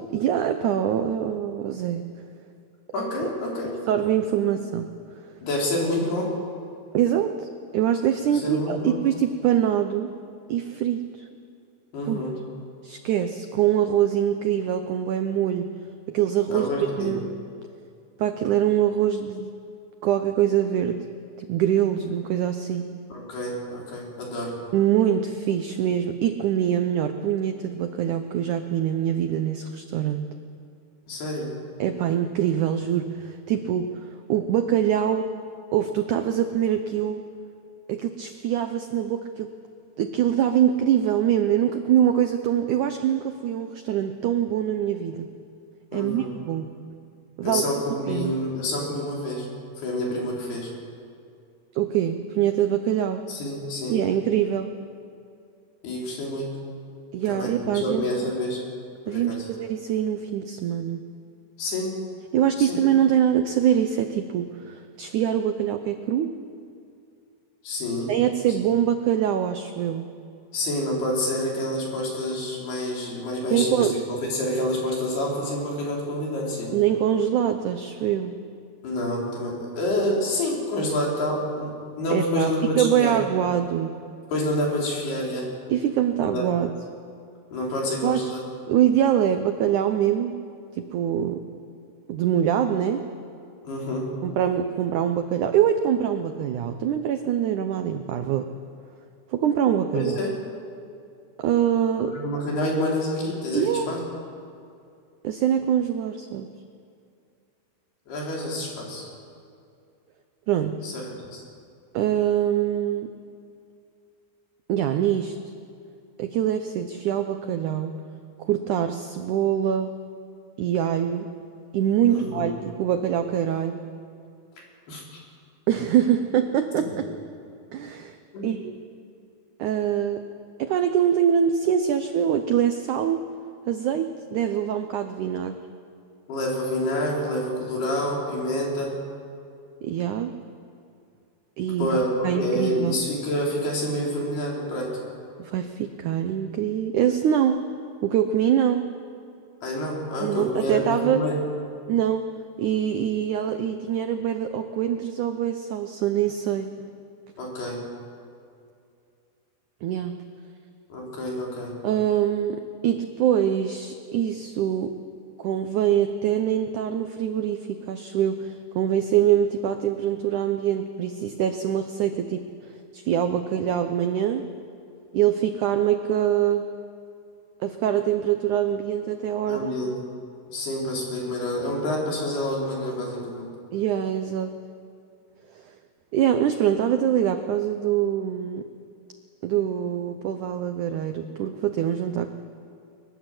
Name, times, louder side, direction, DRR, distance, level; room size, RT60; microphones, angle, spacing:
voice 1, 0.1-2.0 3.9-4.9 6.9-7.5 7.7-10.1 10.5-11.3 12.1-12.2 12.8-15.7 16.1-16.7 17.0-17.3 18.2-19.5 20.0-21.0 21.4-22.9 24.7-30.3 31.8-35.3 35.7-37.2 37.9-39.5 40.0-45.3 45.9-46.7 47.4-47.6 48.1-48.4 51.7-53.2 53.9-54.7 57.1-58.3 59.1-61.0 62.3-66.3 68.1-70.1 73.5-73.9 76.7-78.4 82.1-82.5 82.8-83.9 85.7-86.7 88.0-88.3 88.7-90.4 90.7-91.5 92.1-93.1 94.2-98.5 99.3-100.1 101.4-102.2 103.5-103.9 105.2-106.5 110.5-110.8 111.9-113.1 114.7-115.4 116.2-117.9 118.5-119.9 120.6-121.3 121.7-123.8 125.7-127.1 127.7-128.2 128.4-128.8 129.6-130.2 130.6-133.2 133.7-135.6 139.8-140.3 141.6-142.0 142.2-143.0 145.4-147.6 148.0-148.9 150.2-151.2 151.9-152.3 152.6-156.7 159.8-160.2 161.8-165.0 165.4-172.5 172.9-174.4 175.1-176.7 177.6-179.7 183.7-184.6 186.1-188.7 189.4-192.3, right 10 dB, 85° right, 7 dB, 1.7 m, -24 dB
voice 2, 2.9-3.7 5.4-6.3 8.3-9.0 11.9-12.3 16.5-17.1 23.1-24.5 31.1-31.5 45.9-46.3 47.4-49.5 49.8-50.7 53.3-54.0 55.8-56.6 57.3-58.6 59.1-59.5 61.6-62.0 62.6-62.8 67.6-68.1 70.5-76.7 78.8-83.2 84.3-85.5 86.2-86.4 87.5-88.4 93.6-94.1 99.9-100.4 102.1-104.0 108.1-109.1 110.8-111.4 122.1-122.5 124.9-125.2 126.8-127.0 128.3-128.4 136.3-139.0 141.8-144.9 149.6-151.4 157.4-157.8 160.9-161.7 179.5-180.0 180.5-183.5, left 1 dB, 70° left, -2 dB, 6.2 m, -28 dB
22.5 x 21.0 x 7.8 m, 2.5 s
omnidirectional pair, 4.7 m